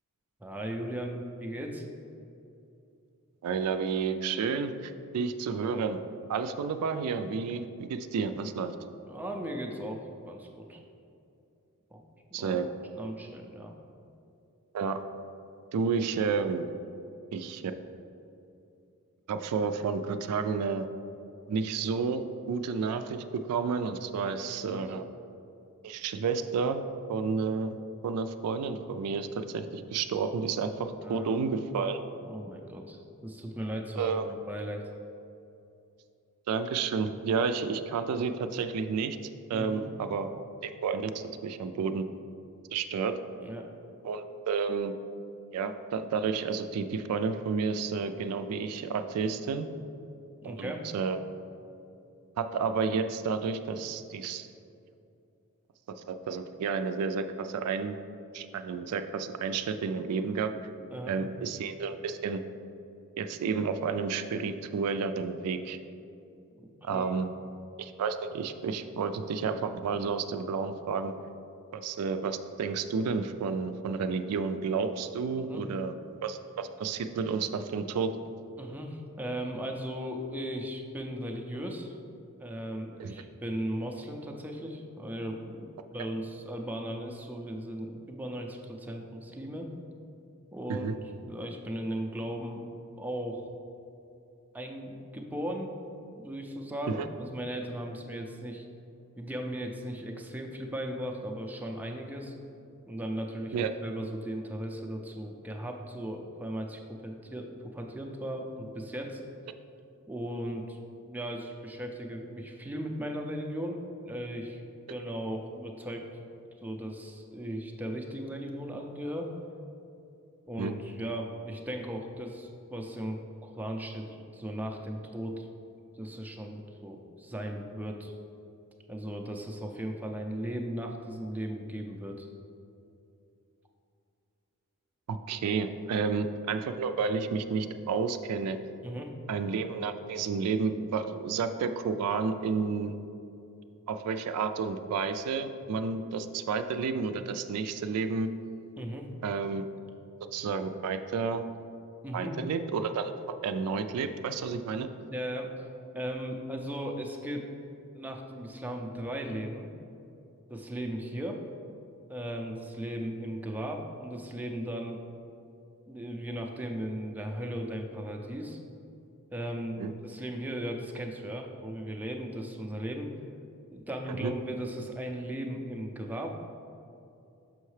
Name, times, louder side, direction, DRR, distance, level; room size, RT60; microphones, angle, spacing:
voice 1, 0.4-1.9 9.0-10.8 11.9-12.0 12.4-12.6 13.0-13.7 24.1-24.3 24.7-24.8 31.0-31.4 32.2-34.8 39.5-39.8 43.4-43.7 50.4-50.8 60.9-61.2 66.6-67.1 75.5-75.6 78.6-82.0 82.4-89.7 90.5-90.9 91.2-92.7 93.0-93.5 94.5-95.8 96.2-98.7 99.2-102.3 102.9-109.2 110.1-110.8 111.1-114.6 114.9-116.2 116.6-119.4 120.5-125.5 126.0-128.1 128.9-132.3 138.8-139.1 148.8-149.1 152.0-152.3 154.5-154.6 155.1-155.5 155.9-157.5 157.9-159.7 160.5-161.4 162.1-165.0 165.9-168.6 169.3-173.1 173.7-176.3, right 1 dB, 10° right, 1 dB, 0.4 m, -37 dB
voice 2, 3.4-6.0 6.3-8.7 12.3-12.7 14.7-15.0 15.7-16.6 17.3-17.6 19.3-20.9 21.5-25.0 25.8-26.8 27.1-27.8 28.0-32.0 33.9-34.3 36.5-39.2 39.5-40.3 40.6-42.0 42.7-43.2 44.0-44.9 45.5-49.7 50.4-51.2 52.4-54.5 56.1-58.0 58.3-60.5 61.1-62.4 63.2-65.8 66.8-67.3 67.8-71.1 71.7-75.9 76.2-78.1 83.0-83.1 90.7-91.0 96.9-97.1 103.5-103.7 120.6-120.7 135.1-138.6 139.3-143.0 143.9-148.3 149.2-149.7 150.3-151.4 152.1-153.1 153.4-154.9 169.8-169.9 174.1-174.4, right 5 dB, 80° right, 9 dB, 0.3 m, -31 dB
6.2 x 5.6 x 3.2 m, 2.7 s
head